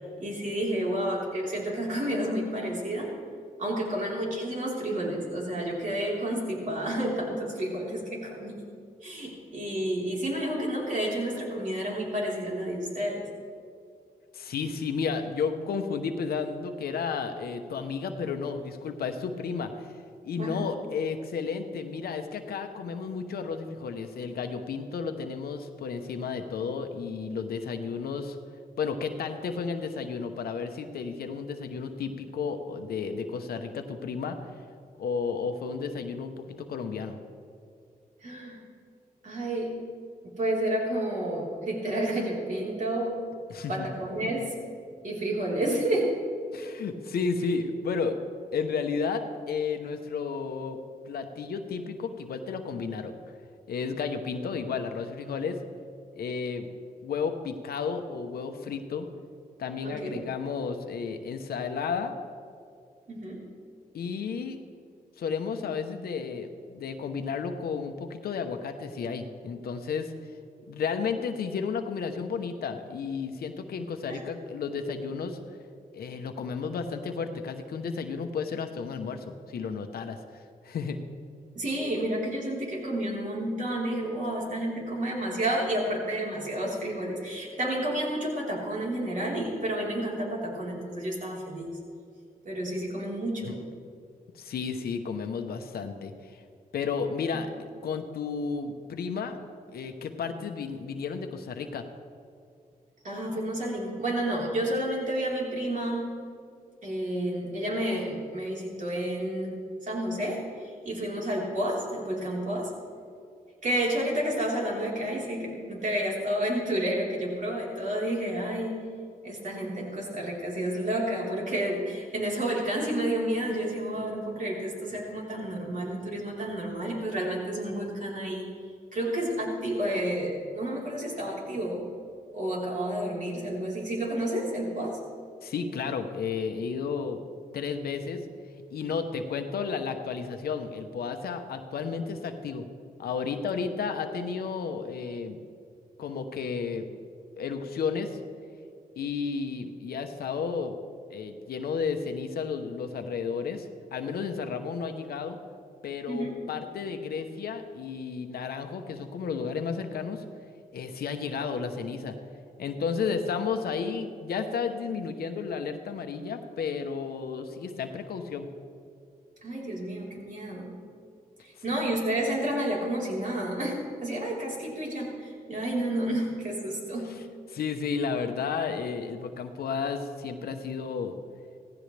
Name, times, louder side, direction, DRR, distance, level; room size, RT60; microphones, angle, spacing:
voice 1, 0.2-3.1 3.6-8.6 9.0-13.3 20.4-20.7 38.2-38.6 39.2-39.8 40.2-43.2 43.7-44.6 45.0-46.2 59.8-60.2 63.1-63.4 74.1-74.2 81.6-91.7 92.4-93.6 103.0-106.1 106.8-112.7 113.6-118.8 119.2-128.4 128.9-131.8 132.3-135.0 156.1-156.4 169.4-170.7 171.4-177.1, right 1 dB, 55° right, -4 dB, 4.0 m, -30 dB
voice 2, 14.3-19.9 20.2-28.4 28.8-34.4 35.0-37.2 43.5-43.9 44.2-44.3 46.5-48.2 48.5-50.8 51.1-53.2 53.7-55.6 56.1-56.7 57.0-59.1 59.6-62.1 63.9-64.6 65.2-70.1 70.7-75.4 75.9-80.2 80.6-81.0 94.3-96.4 96.7-99.4 99.7-101.9 135.4-137.2 137.5-138.2 138.7-142.7 143.0-145.4 146.0-146.9 147.4-148.2 149.0-150.8 151.1-155.4 155.8-160.2 160.7-162.2 162.6-168.5 177.5-181.2, left 5 dB, 90° left, 6 dB, 0.9 m, -32 dB
16.5 x 15.5 x 3.4 m, 2.3 s
cardioid pair, 70°, 15 cm